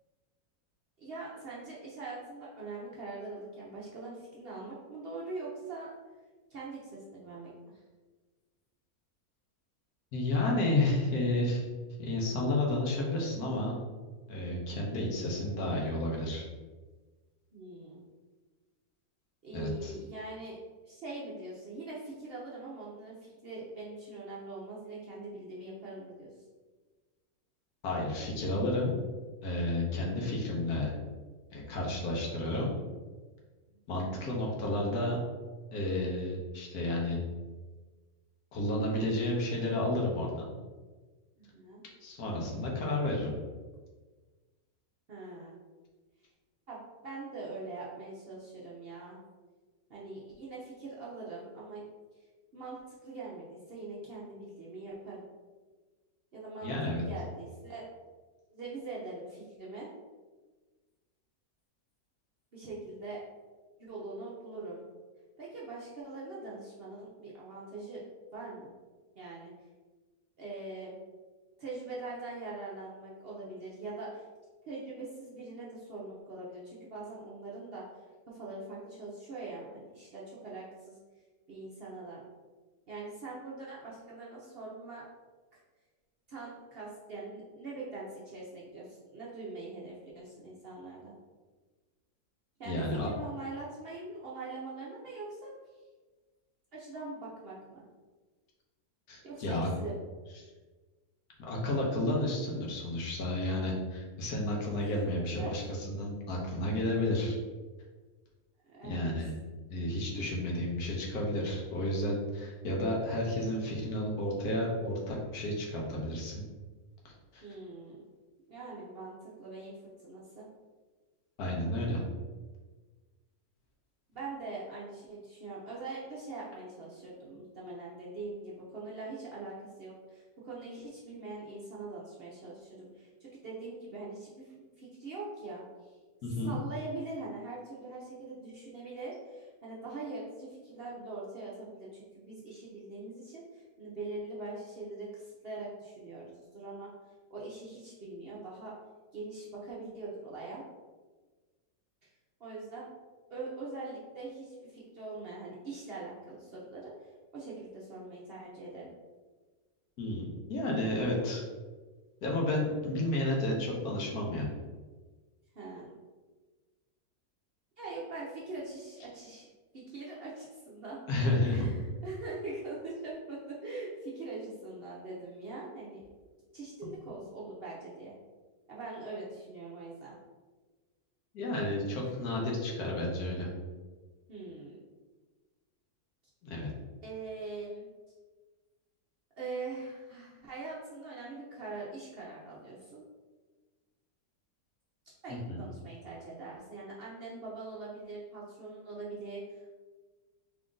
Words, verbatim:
Ya sence iş hayatında önemli kararlar alırken başkalarının fikrini almak mı doğru yoksa kendi iç sesine güvenmek mi? Yani e, insanlara danışabilirsin ama e, kendi iç sesin daha iyi olabilir. Hmm. Ee, Evet. Yani şey mi diyorsun? Yine fikir alırım ama onların fikri benim için önemli olmaz. Yine kendi bildiğimi yaparım mı diyorsun? Hayır, fikir alırım. E, kendi fikrimle e, karşılaştırırım. Mantıklı noktalarda e, işte yani kullanabileceğim şeyleri alırım oradan. Hı. Sonrasında karar veririm. Ha. Ha, ben de öyle yapmaya çalışırım ya. Hani yine fikir alırım ama mantıklı gelmediyse yine kendi bildiğimi yaparım. Ya da Yani mantıklı evet. geldiyse revize ederim fikrimi. Bir şekilde yolunu bulurum. Peki başkalarına danışmanın bir avantajı var mı? Yani eee, tecrübelerden yararlanmak olabilir ya da tecrübesiz birine de sormak olabilir. Çünkü bazen onların da kafaları farklı çalışıyor ya. Hani işle çok alakasız bir insana da. Yani sen burada başkalarına sormaktan kast yani ne ne beklentisi içerisine gidiyorsun? Ne duymayı hedefliyorsun insanlardan? Kendi Yani a- fikrini onaylatmayı mı, onaylamalarını mı yoksa açıdan bakmak mı? Yoksa ya ikisi de mi? akıl akıldan üstündür sonuçta. Yani senin aklına gelmeyen bir şey Kesinlikle. başkasının aklına gelebilir. Yani Evet. e, hiç düşünmediğim bir şey çıkabilir. O yüzden ya da herkesin fikrini alıp ortaya ortak bir şey çıkartabilirsin. Hmm. Yani mantıklı beyin fırtınası. Aynen öyle. Ben de aynı şeyi düşünüyorum. Özellikle şey yapmaya çalışırdım muhtemelen dediğin gibi. Konuyla hiç alakası yok. Bu konuyu hiç bilmeyen insana danışmaya çalışırdım. Çünkü dediğim gibi hani hiçbir fi- fikri yok ya. Hı hı. Sallayabilir hani her türlü her şekilde düşünebilir. Hani daha yaratıcı fikirler bile ortaya atabilir. Çünkü biz işi bildiğimiz için hani belirli başlı şeyleri kısıtlayarak düşünüyoruzdur ama o işi hiç bilmiyor. Daha geniş bakabiliyordur olaya. O yüzden ö- özellikle hiçbir fikri olmayan hani işle alakalı soruları o şekilde sormayı tercih ederim. Hı. Yani evet. Ama ben bilmeyene de çok danışmam ya. Ha. Ya yok ben fikir açış açış fikir açısından konuşamadım. Fikir açısından dedim ya. Hani çeşitlilik olsun olur bence diye. Ya ben öyle düşünüyorum o yüzden. Yani çok nadir çıkar bence öyle. Hmm. Evet. Ee, e, hayatında önemli bir karar, iş kararı alıyorsun. Hı Kime hı. danışmayı tercih edersin? Yani annen, baban olabilir, patronun olabilir.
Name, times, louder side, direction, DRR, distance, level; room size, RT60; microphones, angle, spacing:
voice 1, 1.0-5.9 6.5-7.8 17.5-18.0 19.4-20.6 20.9-26.3 33.9-34.2 41.4-41.8 45.1-45.6 46.7-49.2 49.9-51.8 52.5-55.2 56.3-57.8 58.5-59.9 62.5-63.2 63.8-64.9 65.4-68.0 68.3-68.7 69.2-69.5 70.4-71.0 71.6-74.3 74.7-81.0 81.5-82.2 82.9-85.0 85.5-85.6 86.3-91.1 92.6-95.5 96.7-97.8 99.2-100.0 104.7-104.8 105.1-105.5 108.6-109.1 117.4-118.0 118.5-119.8 120.0-120.5 124.1-136.0 136.4-146.9 147.3-148.7 149.1-150.6 152.0-152.1 152.4-152.9 153.3-158.9 165.5-166.0 167.8-169.5 169.7-171.0 171.4-176.0 176.5-178.2 178.7-180.2 184.3-184.8 187.0-187.9 189.4-193.0 195.2-199.7, right 3 dB, 55° right, -6 dB, 0.7 m, -43 dB
voice 2, 10.1-11.6 12.0-13.8 14.3-16.5 19.5-19.9 27.8-28.9 29.4-30.9 31.5-32.7 33.9-35.2 35.7-37.2 38.5-40.3 42.0-43.3 56.6-57.0 92.6-93.1 99.1-99.7 100.3-100.4 101.4-107.4 108.8-109.3 109.7-116.4 117.3-117.4 121.4-122.0 136.2-136.6 160.0-161.4 162.2-164.5 171.1-171.7 181.3-183.5 186.4-186.7 195.3-195.6, left 1 dB, 80° left, -2 dB, 1.4 m, -31 dB
3.6 x 2.5 x 3.7 m, 1.3 s
omnidirectional pair, 1.6 m